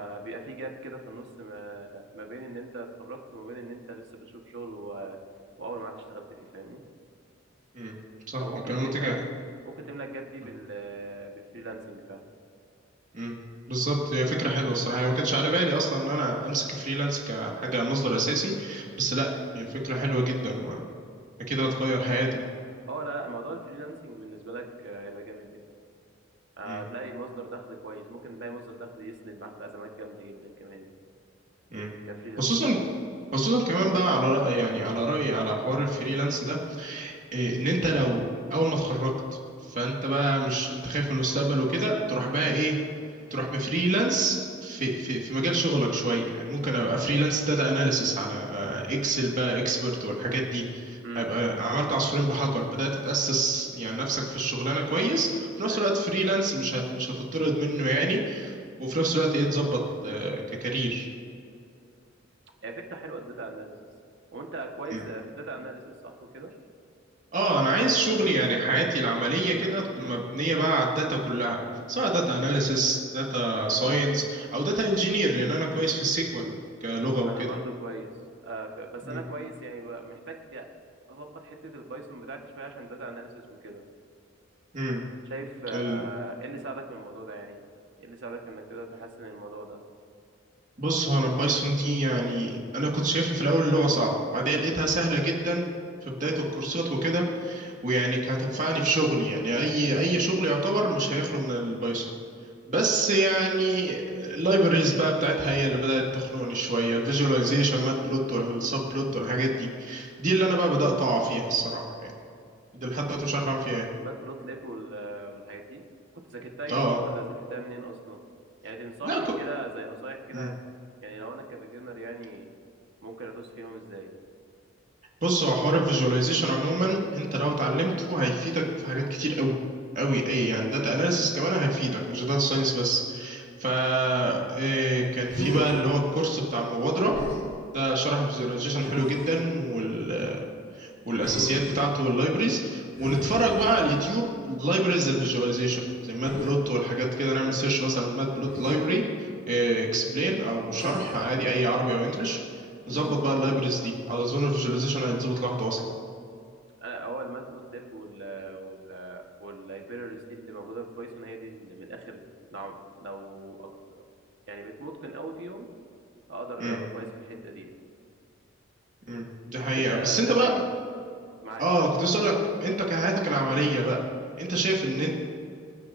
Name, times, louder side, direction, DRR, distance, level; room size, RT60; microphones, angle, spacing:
voice 1, 0.0-5.2 5.6-6.8 8.4-9.2 9.6-12.3 22.9-25.6 26.6-30.9 32.0-32.5 42.2-42.4 51.0-51.3 55.7-55.9 62.6-63.8 64.3-66.5 69.9-70.2 77.2-78.1 78.4-80.7 81.1-83.8 85.2-87.6 88.0-89.8 96.2-96.4 114.0-115.8 116.1-118.2 118.6-120.5 121.0-122.5 123.0-124.1 130.8-131.0 147.4-147.6 156.8-162.2 162.5-163.7 164.5-165.7 166.3-167.7 169.7-170.6 171.4-171.8 172.2-172.3, right 2 dB, 65° right, 2 dB, 1.5 m, -39 dB
voice 2, 8.7-9.2 13.1-13.3 13.7-19.3 19.5-20.8 21.5-22.4 26.7-26.8 31.7-31.9 32.4-32.8 33.3-39.1 39.6-42.7 43.3-58.5 58.8-61.1 64.9-65.0 67.3-71.6 71.9-76.5 76.8-77.5 79.1-79.2 84.7-85.0 85.7-86.0 90.8-95.7 96.0-102.1 102.7-112.1 112.7-113.9 116.7-117.0 119.0-119.2 120.3-120.5 125.2-129.5 130.0-137.1 137.7-140.4 140.8-155.8 166.6-166.8 169.1-170.5 171.6-172.3 172.6-174.0 174.4-175.1, right 1 dB, 40° right, -1 dB, 1.9 m, -26 dB
Human voice, 135.3-135.9 137.1-137.5 138.8-139.5 141.2-141.9 143.0-144.2 146.2-146.5 148.5-148.8 150.7-151.3 152.9-153.4, equal, 60° left, 3.3 m, -34 dB
26.5 x 9.7 x 2.7 m, 2.4 s
head